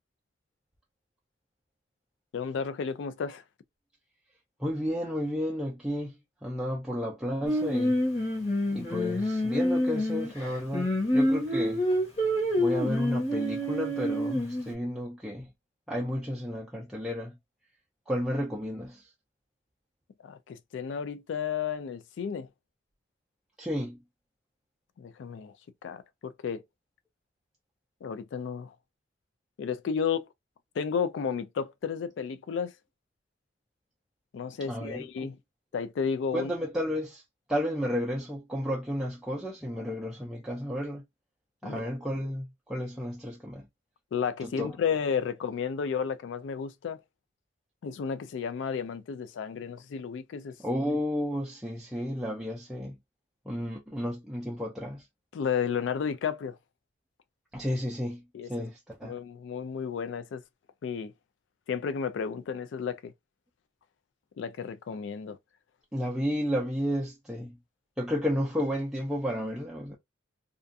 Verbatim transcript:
¿Qué onda, Rogelio? ¿Cómo estás? Muy bien, muy bien. Aquí andaba por la plaza y, y pues viendo qué hacer, la verdad. Yo creo que voy a ver una película, pero estoy viendo que hay muchas en la cartelera. ¿Cuál me recomiendas? Ah, que estén ahorita en el cine. Sí, Déjame checar, porque ahorita no. Mira, es que yo tengo como mi top tres de películas. No sé a si ver, ahí, ahí te digo una. cuéntame tal vez, tal vez me regreso, compro aquí unas cosas y me regreso a mi casa a verla. A ver, Mira, ¿cuál, cuáles son las tres que me... la que Tu top. siempre recomiendo yo, la que más me gusta, es una que se llama Diamantes de Sangre. No sé si lo ubiques, es Oh, sí, sí, la vi hace un, unos, un tiempo atrás. la de Leonardo DiCaprio. Sí, sí, sí, Y sí, esa es está. muy, muy, muy buena. Esa es mi. Siempre que me preguntan, esa es la que, la que recomiendo. La vi, la vi, este, yo creo que no fue buen tiempo para verla, o sea,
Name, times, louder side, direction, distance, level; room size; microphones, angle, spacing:
voice 1, 2.3-3.4 20.2-22.5 25.0-25.5 25.8-26.6 28.0-28.7 29.6-30.3 30.8-32.7 34.3-35.4 35.7-36.5 41.6-41.8 44.1-47.0 47.8-50.6 55.3-56.6 58.3-58.7 59.0-60.4 60.8-61.1 61.7-63.1 64.4-65.4, left 6 dB, 75° left, 0.3 m, -32 dB
voice 2, 4.6-8.0 8.7-11.8 12.6-15.5 15.9-17.4 18.1-19.1 23.6-24.0 34.6-35.3 36.3-37.2 37.5-41.0 41.6-43.7 44.4-44.7 50.6-53.0 53.5-55.1 57.5-59.2 65.9-67.6 68.0-70.0, equal, 5° right, 0.4 m, -32 dB
Singing, 7.5-14.7, equal, 35° left, 1.1 m, -27 dB
2.4 x 2.3 x 2.5 m
head